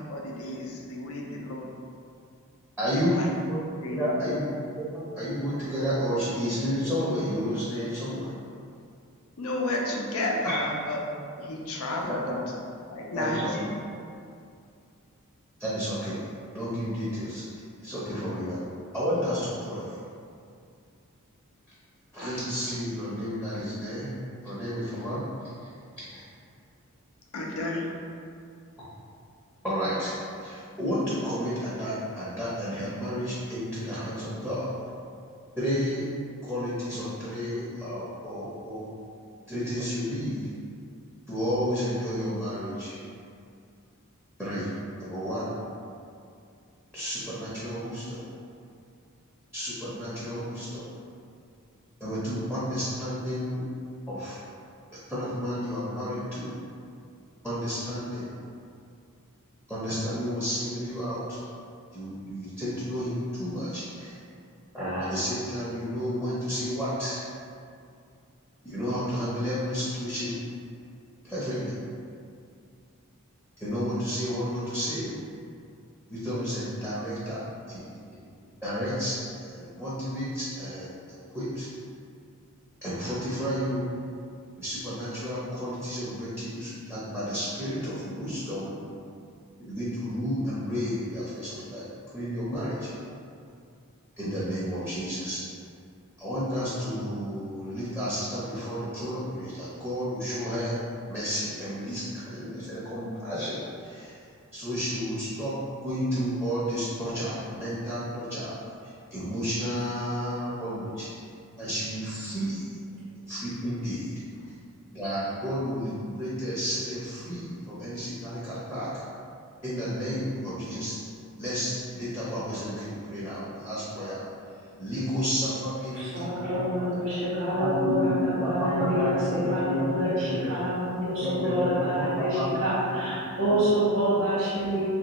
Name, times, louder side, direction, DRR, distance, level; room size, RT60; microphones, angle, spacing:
voice 1, 0.1-1.7 2.9-3.5 3.8-4.4 9.4-11.0 11.4-12.3 12.9-13.7 27.3-27.9, left 1 dB, 75° left, 0 dB, 0.5 m, -32 dB
voice 2, 2.8-3.2 3.5-3.6 3.9-8.3 10.4-10.5 12.0-12.4 13.1-13.5 15.6-16.2 16.5-18.6 18.9-20.0 22.1-24.1 24.4-25.2 26.0-26.2 29.6-34.8 35.6-36.1 36.4-38.9 39.5-40.5 41.3-43.0 44.4-44.7 45.0-45.5 46.9-48.2 49.5-50.8 52.0-53.7 54.1-54.4 55.1-56.5 57.4-58.3 59.7-61.4 61.9-64.2 64.7-67.2 68.6-70.4 71.2-71.7 73.6-75.1 76.1-77.4 77.7-77.8 78.6-80.9 81.3-81.7 82.8-83.9 84.6-88.8 89.6-91.9 92.1-92.9 94.2-95.5 96.2-100.7 101.1-104.1 104.5-105.6 105.8-108.5 108.8-111.1 111.6-112.6 113.3-114.1 114.9-118.9 119.6-121.0 121.4-124.2 124.8-126.9 127.5-130.5 131.2-132.6 133.1-133.5, equal, 5° left, -11 dB, 0.6 m, -31 dB
voice 3, 125.9-134.8, equal, 85° right, -11 dB, 1.1 m, -27 dB
3.0 x 2.5 x 2.9 m, 2.3 s
head